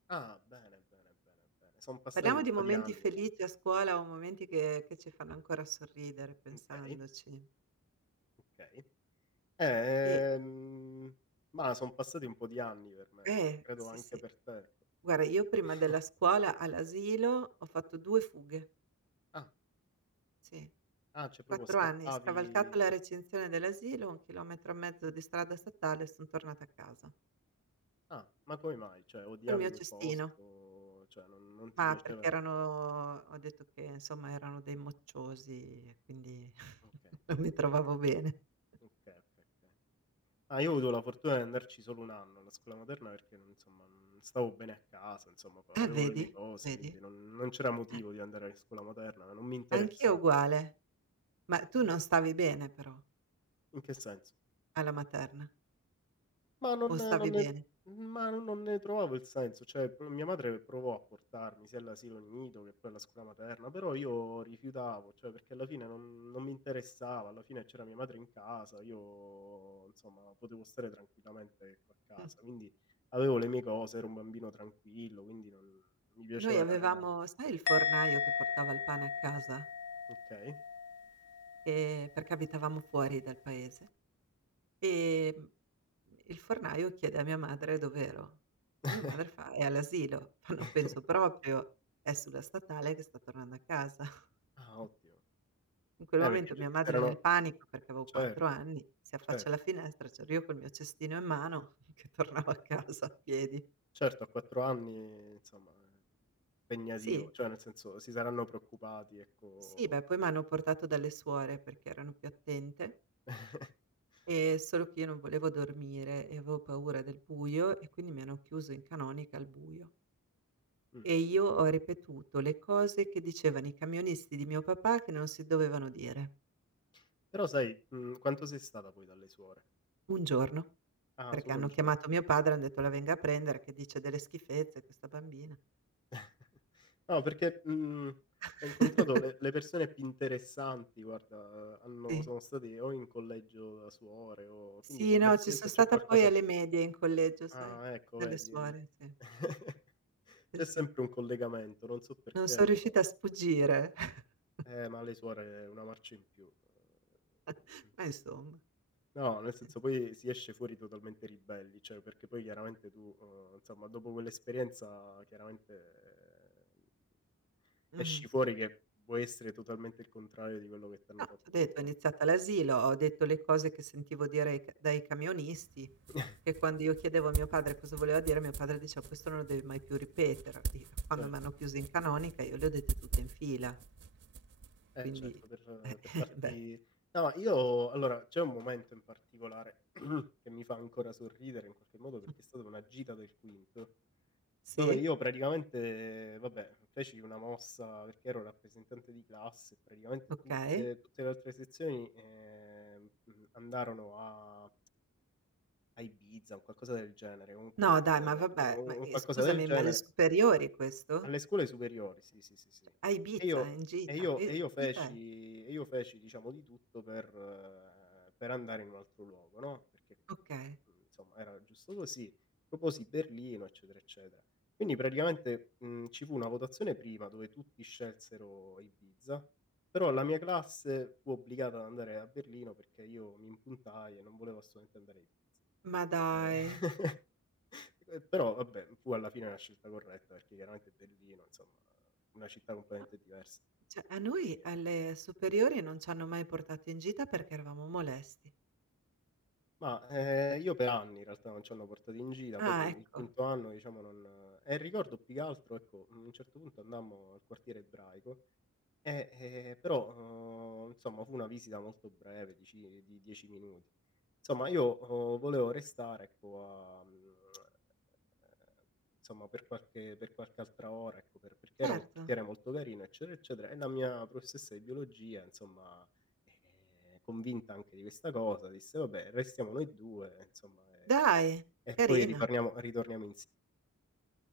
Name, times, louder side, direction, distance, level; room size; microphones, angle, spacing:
voice 1, 0.1-0.8 1.9-3.0 6.5-7.0 8.6-8.8 9.6-11.1 11.5-13.3 13.7-14.7 15.7-15.8 19.3-19.5 21.1-21.7 22.0-22.7 28.1-32.3 39.1-39.2 40.5-50.2 51.8-51.9 53.7-54.2 56.6-57.5 57.9-61.0 61.3-71.7 72.1-72.7 73.1-75.8 76.2-77.0 80.3-80.6 88.8-89.2 90.6-90.9 94.6-95.2 96.2-96.5 96.8-97.1 98.1-98.4 99.3-99.4 104.0-105.9 106.7-107.6 107.8-108.5 108.8-109.8 113.3-113.7 120.9-121.1 127.3-129.5 131.2-131.9 136.1-136.3 137.1-138.1 138.6-145.6 147.5-148.7 149.2-149.7 150.3-152.0 152.5-152.6 154.7-156.5 159.1-162.0 162.3-166.2 168.0-168.7 169.1-171.3 171.6-171.8 176.1-176.4 181.2-181.3 185.0-185.3 185.7-186.0 186.4-186.8 187.1-189.0 189.3-192.3 192.5-193.9 194.8-200.2 200.8-203.1 203.3-204.7 206.0-210.0 211.2-212.1 213.4-213.7 214.1-219.8 221.2-222.3 222.7-224.3 224.8-229.4 229.9-235.2 236.3-237.1 237.7-241.5 242.3-243.6 249.8-257.4 257.7-258.4 259.0-263.8 264.5-267.6 269.3-271.2 271.8-272.0 272.3-276.0 277.0-281.1 281.9-283.4, left 2 dB, 20° left, 0.5 m, -40 dB
voice 2, 2.2-4.8 5.2-7.4 10.0-10.2 13.2-13.6 14.1-14.2 15.0-17.5 17.9-18.6 20.5-20.7 21.7-27.1 29.5-30.3 31.8-32.0 32.2-33.5 33.8-36.7 37.3-38.3 45.7-46.3 46.6-47.0 49.7-50.7 51.5-53.0 54.8-55.5 56.9-57.6 72.2-72.3 76.4-78.2 78.6-79.7 81.7-83.7 84.8-85.5 86.3-88.3 88.9-91.6 92.1-93.0 93.3-94.2 96.1-97.5 97.9-98.8 99.5-101.7 102.2-103.6 107.1-107.3 109.8-112.1 112.5-112.9 114.3-119.9 121.0-126.3 130.1-130.6 131.3-134.7 135.1-135.6 138.4-138.9 142.1-142.3 145.0-147.8 148.2-149.1 150.5-150.8 152.3-154.1 157.7-158.6 167.9-168.2 171.2-175.9 176.6-180.4 180.7-180.8 181.1-182.8 183.2-183.8 185.0-185.3 185.8-186.5 194.8-195.0 200.5-200.9 207.8-211.3 213.0-214.1 214.4-214.5 215.0-215.1 220.5-220.8 235.8-236.8 244.1-248.2 252.6-253.3 271.8-272.3 281.1-281.6 282.0-282.4, right 5 dB, 90° right, 0.7 m, -33 dB
Musical instrument, 77.7-81.1 81.3-81.7, left 8 dB, 55° left, 0.7 m, -35 dB
sound 1, 175.6-185.5, right 4 dB, 50° right, 0.5 m, -43 dB
13.5 x 13.0 x 2.4 m
head